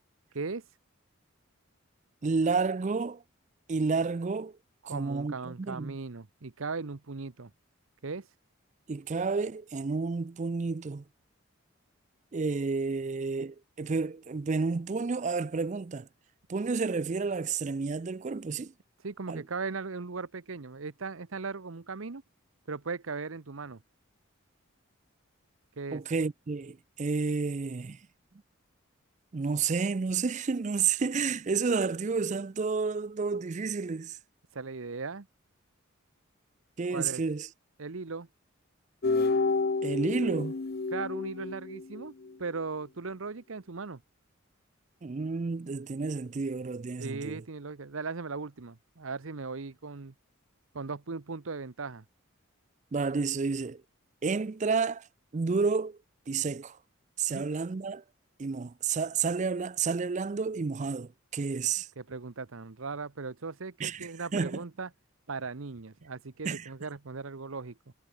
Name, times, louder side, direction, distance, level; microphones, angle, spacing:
voice 1, 0.3-0.6 4.9-7.5 8.0-8.3 19.0-22.2 22.7-23.8 25.8-26.0 34.5-35.3 36.9-37.2 37.8-38.3 39.9-40.1 40.9-42.1 42.4-44.0 47.0-50.1 50.7-52.0 57.3-57.5 62.0-64.9 65.3-67.9, right 4 dB, 70° right, 0.9 m, -38 dB
voice 2, 2.2-3.2 3.7-4.6 4.9-6.0 8.9-11.0 12.3-16.1 16.5-18.7 19.3-19.4 25.9-28.0 29.3-34.2 36.8-37.5 39.8-40.6 45.0-47.4 52.9-53.8 54.2-55.1 55.3-56.0 56.3-56.8 57.2-58.0 58.4-61.9 63.8-64.6 66.4-66.7, right 4 dB, 35° right, 0.4 m, -30 dB
sound 1, 39.0-42.3, left 3 dB, 45° left, 0.6 m, -30 dB
head